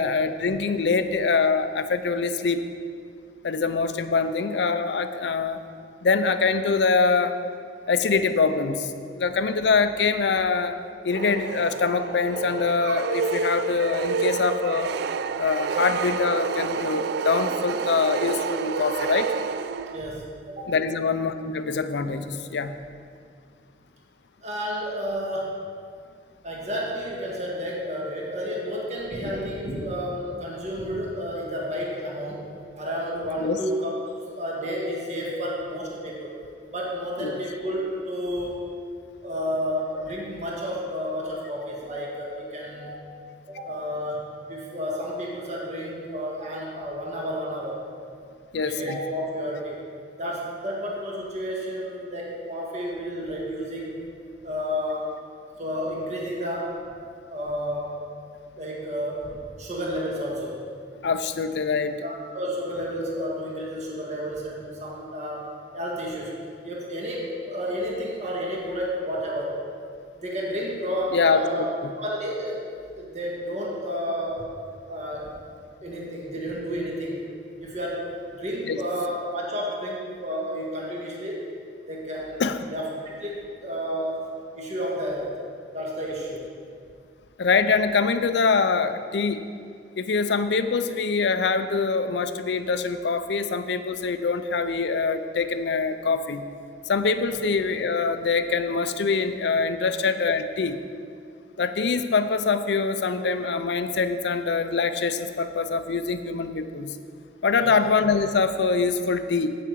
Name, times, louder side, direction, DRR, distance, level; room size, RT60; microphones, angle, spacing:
voice 1, 0.0-2.6 3.4-5.6 6.0-7.4 7.9-10.8 11.0-14.9 15.4-19.3 20.7-22.7 29.2-29.4 33.4-33.6 37.2-37.3 48.5-49.0 61.0-62.1 71.1-71.9 78.7-78.8 82.4-82.6 87.4-89.4 90.0-96.4 96.9-100.8 101.6-106.9 107.4-109.6, left 4 dB, 70° left, 10 dB, 0.5 m, -24 dB
sound 1, 11.1-20.2, right 5 dB, 65° right, 0.3 m, -29 dB
voice 2, 19.9-20.7 24.4-25.6 26.4-32.5 32.8-36.3 36.7-38.6 39.2-43.2 43.5-47.8 48.5-49.8 50.2-54.0 54.4-55.2 55.6-56.8 57.3-58.0 58.6-60.6 62.0-69.7 70.2-71.7 72.0-72.6 72.9-74.5 74.9-75.4 75.8-77.2 77.6-78.1 78.4-81.4 81.9-82.4 82.7-84.3 84.5-85.4 85.7-86.4 97.2-97.4 107.6-107.8, equal, 40° right, -3 dB, 1.6 m, -31 dB
9.4 x 8.1 x 4.7 m, 2.2 s
head